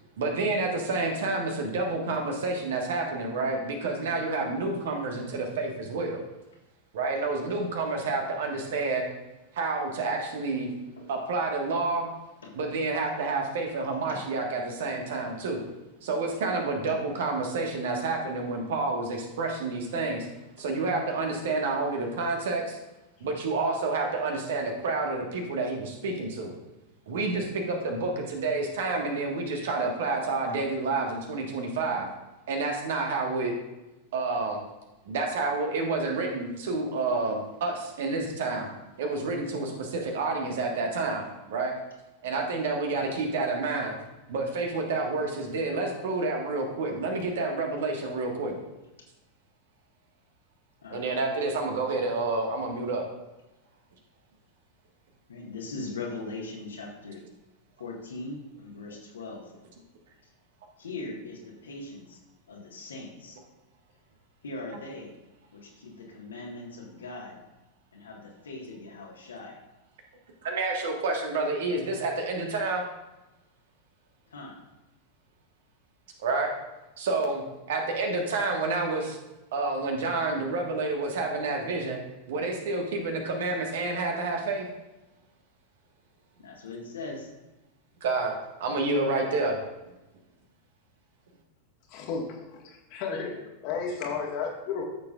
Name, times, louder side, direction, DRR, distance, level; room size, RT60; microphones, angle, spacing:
voice 1, 0.2-6.2 6.9-9.0 9.5-10.7 11.1-12.1 12.5-15.6 16.0-20.3 20.6-22.8 23.2-26.5 27.1-32.1 32.5-33.5 34.1-34.6 35.0-38.7 39.0-41.7 42.2-44.0 44.3-48.5 50.9-53.0 70.4-72.8 76.2-76.5 77.0-79.2 79.5-82.0 82.3-84.7 88.0-89.6, right 3 dB, 55° right, 2 dB, 1.5 m, -29 dB
voice 2, 55.3-57.2 57.8-59.5 60.8-62.2 62.5-63.4 64.4-65.1 65.5-67.4 67.9-69.6 74.3-74.6 86.4-87.3, left 3 dB, 70° left, -1 dB, 1.7 m, -40 dB
voice 3, 91.9-94.8, left 5 dB, 45° left, 0 dB, 1.7 m, -33 dB
13.5 x 6.8 x 2.5 m, 1.0 s
figure-of-eight pair, 90°, 0 cm